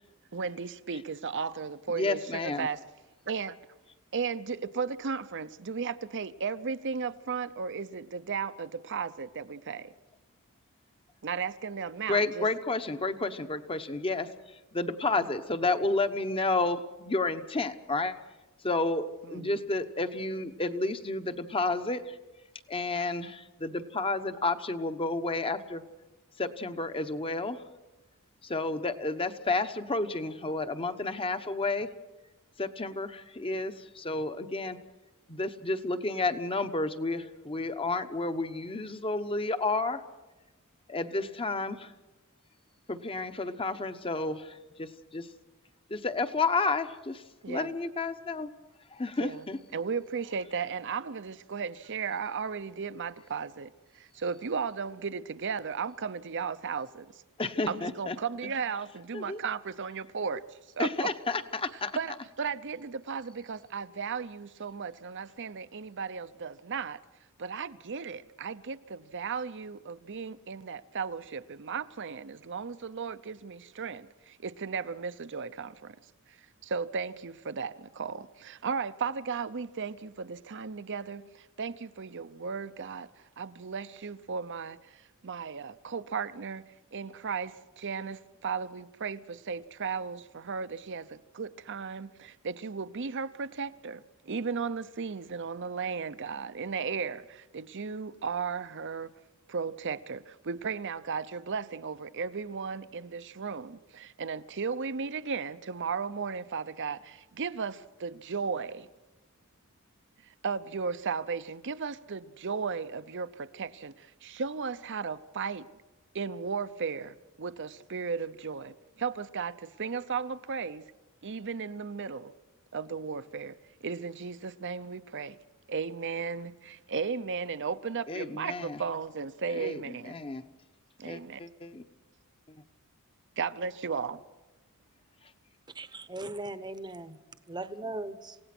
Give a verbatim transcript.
Wendy Speake is the author of the forty Days Sugar Fast. And and do, for the conference, do we have to pay everything up front, or is it the down a deposit that we pay? Not asking the amount. Great, just... great question. Great question. Great question. Yes, the deposit. So that will let me know your intent, right? So mm-hmm. just that if you at least do the deposit, and the deposit option will go away after September as well. So that that's fast approaching. What, a month and a half away September is. So again, this just looking at numbers, we we aren't where we usually are at this time preparing for the conference. So just just just a F Y I, just yeah. letting you guys know. Yeah. And we appreciate that. And I'm gonna just go ahead and share. I already did my deposit. So if you all don't get it together, I'm coming to y'all's houses. I'm just gonna come to your house and do my conference on your porch. So. but but I did the deposit because I value so much, and I'm not saying that anybody else does not, but I get it. I get the value of being in that fellowship. And my plan, as long as the Lord gives me strength, is to never miss a Joy Conference. So thank you for that, Nicole. All right, Father God, we thank you for this time together. Thank you for your word, God. I bless you for my, my uh, co-partner in Christ, Janice. Father, we pray for safe travels for her, that she has a good time, that you will be her protector, even on the seas and on the land, God, in the air, that you are her protector. We pray now, God, your blessing over everyone in this room. And until we meet again tomorrow morning, Father God, give us the joy of your salvation. Give us the joy of your protection. Show us how to fight in warfare with a spirit of joy. Help us, God, to sing a song of praise, even in the middle of the warfare. It is in Jesus' name we pray. Amen. Amen. And open up amen. Your microphones and say amen. Amen. Amen. God bless you all. Amen. Amen. Love you loads.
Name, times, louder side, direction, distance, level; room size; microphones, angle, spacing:
voice 1, 0.3-2.8 3.3-3.6 4.1-9.9 11.2-12.5 19.2-19.6 47.4-47.7 49.2-49.5 49.7-57.2 57.7-61.1 61.7-67.0 67.4-76.0 76.3-76.4 76.6-83.1 83.4-99.1 99.5-108.9 110.4-115.7 116.1-120.9 121.2-122.3 122.7-123.6 123.8-125.4 125.7-130.2 131.0-131.4 133.4-134.2, right 5 dB, 55° right, 0.7 m, -35 dB
voice 2, 2.0-2.7 12.1-14.3 14.7-18.1 18.6-22.0 22.7-25.8 26.4-27.6 28.4-31.9 32.6-34.8 35.3-40.0 40.9-41.9 42.9-44.5 44.8-45.2 45.9-47.2 47.5-48.5 49.0-49.6 57.4-58.2 59.1-59.4 60.8-61.9 128.1-128.8 129.6-129.8 130.1-130.4 131.0-131.2, left 3 dB, 25° left, 1.0 m, -31 dB
voice 3, 135.7-137.1 137.5-138.4, right 2 dB, 20° right, 0.9 m, -38 dB
28.0 x 17.0 x 6.1 m
head